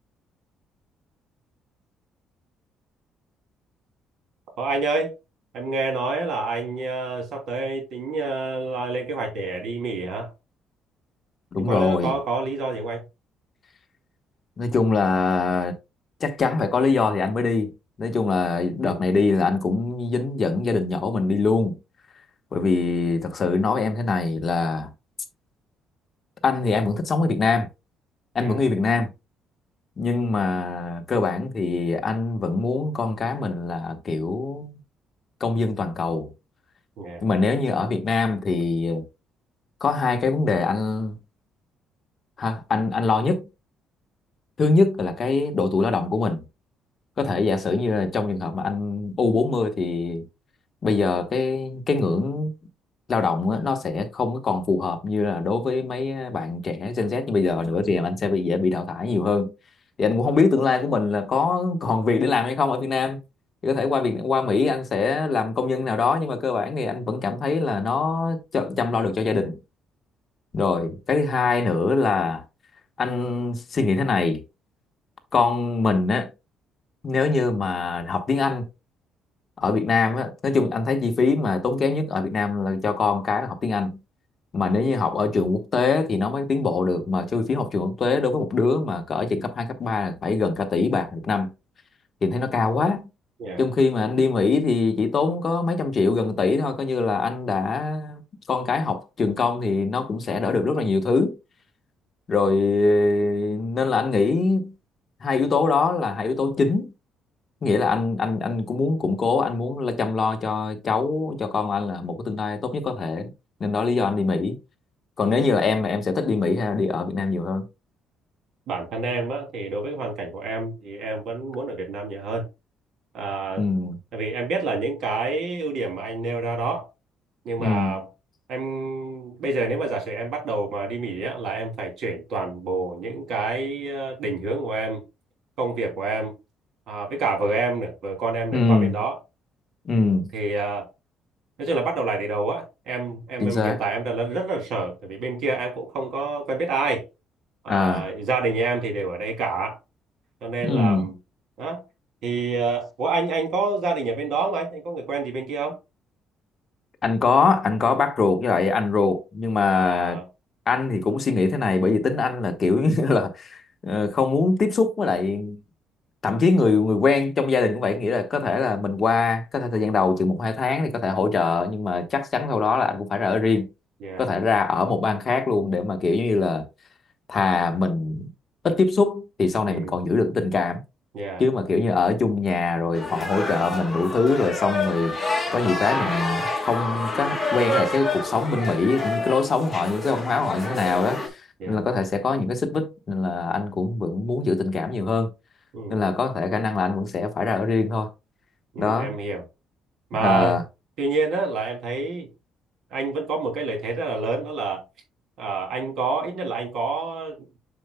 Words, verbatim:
Ờ, anh ơi, em nghe nói là anh ờ, sắp tới tính ờ, là lên kế hoạch để đi Mỹ hả? Thì Đúng có rồi, có có lý do gì không anh? nói chung là chắc chắn phải có lý do thì anh mới đi. Nói chung là đợt này đi là anh cũng dính dẫn gia đình nhỏ của mình đi luôn. Bởi vì thật sự nói em thế này là anh thì em vẫn thích sống ở Việt Nam, anh vẫn Ừ. yêu Việt Nam. Nhưng mà cơ bản thì anh vẫn muốn con cái mình là kiểu công dân toàn cầu. Nghe. Nhưng mà nếu như ở Việt Nam thì có hai cái vấn đề anh ha, anh anh lo nhất. Thứ nhất là cái độ tuổi lao động của mình. Có thể giả sử như là trong trường hợp mà anh u bốn mươi thì bây giờ cái cái ngưỡng lao động á, nó sẽ không có còn phù hợp như là đối với mấy bạn trẻ Gen Z như bây giờ nữa, thì anh sẽ bị dễ bị đào thải nhiều hơn. Thì anh cũng không biết tương lai của mình là có còn việc để làm hay không ở Việt Nam. Thì có thể qua Việt qua Mỹ anh sẽ làm công nhân nào đó, nhưng mà cơ bản thì anh vẫn cảm thấy là nó ch- chăm lo được cho gia đình. Rồi cái thứ hai nữa là anh suy nghĩ thế này: con mình á, nếu như mà học tiếng Anh ở Việt Nam á, nói chung anh thấy chi phí mà tốn kém nhất ở Việt Nam là cho con cái là học tiếng Anh. Mà nếu như học ở trường quốc tế thì nó mới tiến bộ được, mà chi phí học trường quốc tế đối với một đứa mà cỡ trường cấp hai cấp ba là phải gần cả tỷ bạc một năm, thì thấy nó cao quá. Nghe. Trong khi mà anh đi Mỹ thì chỉ tốn có mấy trăm triệu, gần tỷ thôi, coi như là anh đã con cái học trường công thì nó cũng sẽ đỡ được rất là nhiều thứ rồi. Nên là anh nghĩ hai yếu tố đó là hai yếu tố chính. Nghĩa là anh anh anh cũng muốn củng cố, anh muốn là chăm lo cho cháu cho con anh là một cái tương lai tốt nhất có thể, nên đó lý do anh đi Mỹ. Còn nếu như là em em sẽ thích đi Mỹ hay là đi ở Việt Nam nhiều hơn? Bản thân em á, thì đối với hoàn cảnh của em thì em vẫn muốn ở Việt Nam nhiều hơn. À, Ừ. tại vì em biết là những cái ưu điểm mà anh nêu ra đó, nhưng mà Ừ. em bây giờ nếu mà giả sử em bắt đầu mà đi Mỹ á, là em phải chuyển toàn bộ những cái ờ, định hướng của em, công việc của em, à, với cả vợ em nữa, vợ con em nữa qua bên Ừ. đó. Ừ. Thì à, nói chung là bắt đầu lại từ đầu á. Em em Chính em hiện xác. tại em rất là rất là sợ, tại vì bên kia em cũng không có quen biết ai. À, À. gia đình em thì đều ở đây cả, cho nên là Ừ. đó. Thì à, của anh anh có gia đình ở bên đó không anh anh có người quen gì bên kia không? anh có anh có bác ruột với lại anh ruột, nhưng mà À. anh thì cũng suy nghĩ thế này, bởi vì tính anh là kiểu như là ờ, không muốn tiếp xúc với lại thậm chí người người quen trong gia đình cũng vậy. Nghĩa là có thể là mình qua có thể thời gian đầu chừng một hai tháng thì có thể hỗ trợ, nhưng mà chắc chắn sau đó là anh cũng phải ra ở riêng, có Yeah. thể ra ở một bang khác luôn, để mà kiểu như là thà mình ít tiếp xúc thì sau này mình Ừ. còn giữ được tình cảm. Yeah. Chứ mà kiểu như ở chung nhà rồi họ hỗ trợ mình đủ thứ rồi xong rồi có nhiều cái mình không có quen là cái cuộc sống bên Mỹ, những cái lối sống họ, những cái văn hóa họ như thế nào đó, nên là Yeah. có thể sẽ có những cái xích mích, nên là anh cũng vẫn muốn giữ tình cảm nhiều hơn. Nên Ừ. là có thể khả năng là anh vẫn sẽ phải ra ở riêng thôi. Ừ, em Đó. hiểu. Mà À. tuy nhiên á, là em thấy anh vẫn có một cái lợi thế rất là lớn, đó là à, anh có ít nhất là anh có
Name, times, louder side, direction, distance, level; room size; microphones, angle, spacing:
voice 1, 4.6-5.1 5.5-10.3 11.6-13.0 18.8-19.0 28.4-28.6 37.0-37.3 93.4-93.6 118.7-122.4 123.1-123.6 124.1-126.9 127.4-128.1 128.5-135.0 135.6-136.3 136.9-139.2 140.3-140.9 141.6-147.0 147.6-149.8 150.4-151.1 151.6-151.8 152.2-155.8 159.7-160.2 174.0-174.3 179.7-180.0 181.1-181.4 191.6-191.8 195.7-196.0 198.7-199.4 200.1-200.6 201.0-202.3 202.9-204.8 205.4-207.4, right 3 dB, 65° right, 2.9 m, -27 dB
voice 2, 11.5-12.1 14.6-15.7 16.2-17.7 18.0-21.8 22.5-24.9 26.4-27.7 28.3-29.1 30.0-34.8 35.4-36.3 37.2-39.0 39.8-41.2 42.4-43.4 44.6-46.4 47.2-50.2 50.8-52.5 53.1-59.5 60.0-63.2 63.6-69.6 70.5-72.4 73.0-74.4 75.3-76.3 77.0-78.7 79.6-84.0 84.5-91.5 92.2-93.0 93.6-98.2 98.5-101.3 102.3-104.7 105.2-106.9 107.6-113.3 113.6-114.6 115.2-117.7 123.6-124.0 127.6-128.0 138.5-139.0 139.8-140.3 143.4-143.8 147.7-148.1 150.6-151.0 157.0-160.2 160.7-165.6 166.2-173.7 174.2-176.6 177.3-178.3 178.6-180.8 181.4-195.3 195.9-198.1 198.8-199.1 200.2-200.6, left 4 dB, 35° left, 1.2 m, -23 dB
Loud party drunk crowd, 182.9-191.3, left 2 dB, 10° left, 1.9 m, -28 dB
7.5 x 6.7 x 2.2 m
cardioid pair, 125°, 0 cm